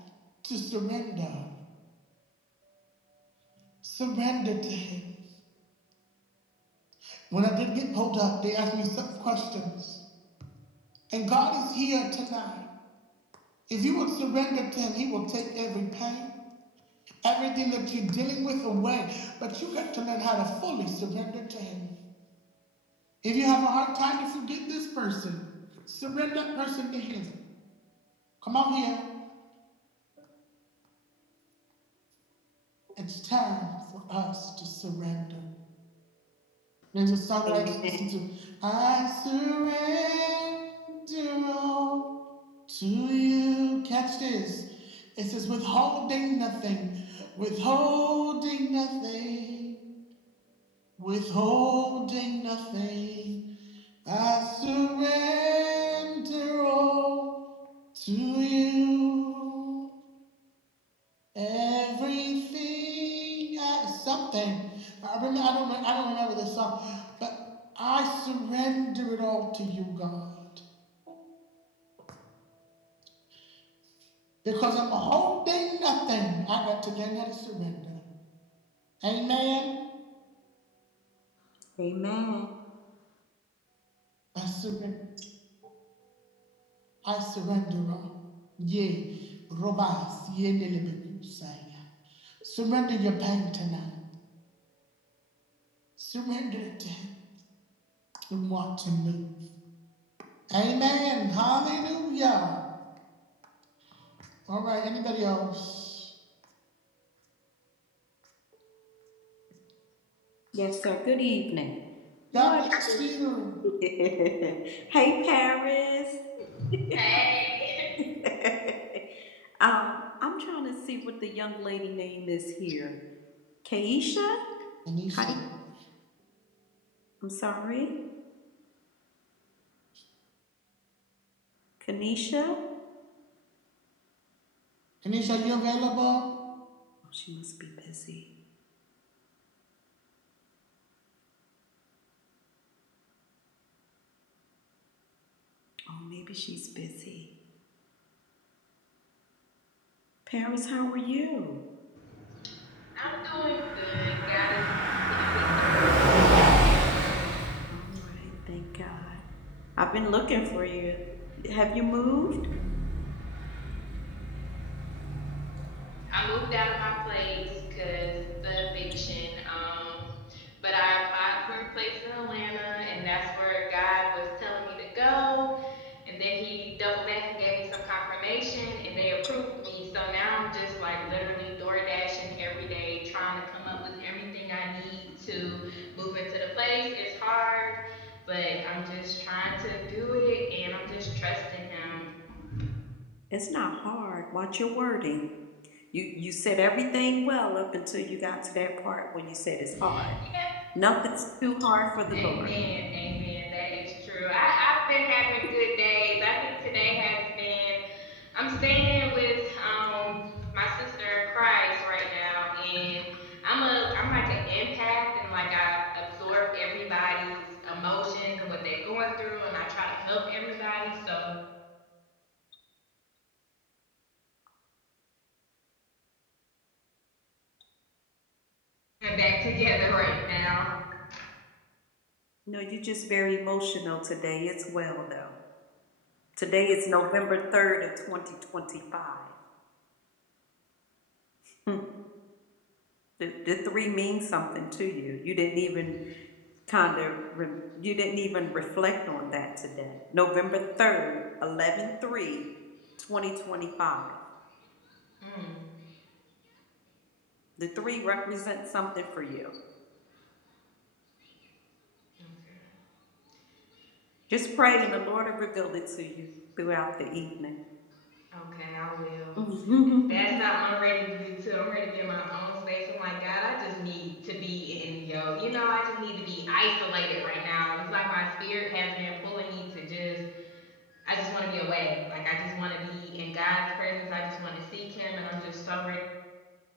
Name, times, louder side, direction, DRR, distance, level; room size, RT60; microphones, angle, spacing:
voice 1, 0.4-1.5 3.8-5.1 7.0-10.0 11.1-12.6 13.7-16.3 17.2-21.9 23.2-25.4 25.9-27.3 28.4-29.0 33.0-35.5 36.9-42.1 42.7-49.8 51.0-53.4 54.1-57.3 57.9-59.9 61.3-67.3 67.8-70.4 71.1-71.2 73.3-73.4 74.4-78.1 79.0-79.7 84.3-85.3 87.0-88.1 88.6-91.8 92.2-93.9 96.0-97.1 98.3-99.2 100.5-102.6 104.2-106.1 112.3-113.6 124.9-125.4 135.0-136.4, right 2 dB, 30° right, 3 dB, 0.5 m, -29 dB
voice 2, 37.5-37.9 81.8-82.5 110.5-111.7 112.3-112.6 112.9-113.0 113.6-116.1 116.4-116.5 116.9-117.0 118.2-118.7 119.1-123.0 123.6-124.4 125.1-125.3 127.2-127.9 131.9-132.6 137.1-138.2 145.9-147.2 150.3-151.6 156.9-159.2 159.8-161.0 161.4-162.4 193.3-195.3 195.9-200.1 200.8-202.5 232.5-235.3 236.4-239.3 241.7-241.8 243.2-246.3 246.7-252.4 253.1-254.2 257.6-259.5 264.3-266.3 266.6-267.5 269.4-270.4, left 4 dB, 75° left, 6 dB, 0.4 m, -29 dB
voice 3, 116.5-118.0 152.0-152.5 152.9-156.2 166.1-168.1 168.4-192.7 199.7-200.1 200.3-200.5 202.0-221.3 229.0-230.7 231.1-231.3 255.2-255.6 262.2-262.5 268.3-269.5 270.1-280.6 281.0-286.0, left 1 dB, 55° left, 0 dB, 1.1 m, -30 dB
Car passing by, 153.3-169.4, right 1 dB, 85° right, 1.4 m, -29 dB
5.2 x 3.8 x 4.9 m, 1.4 s
head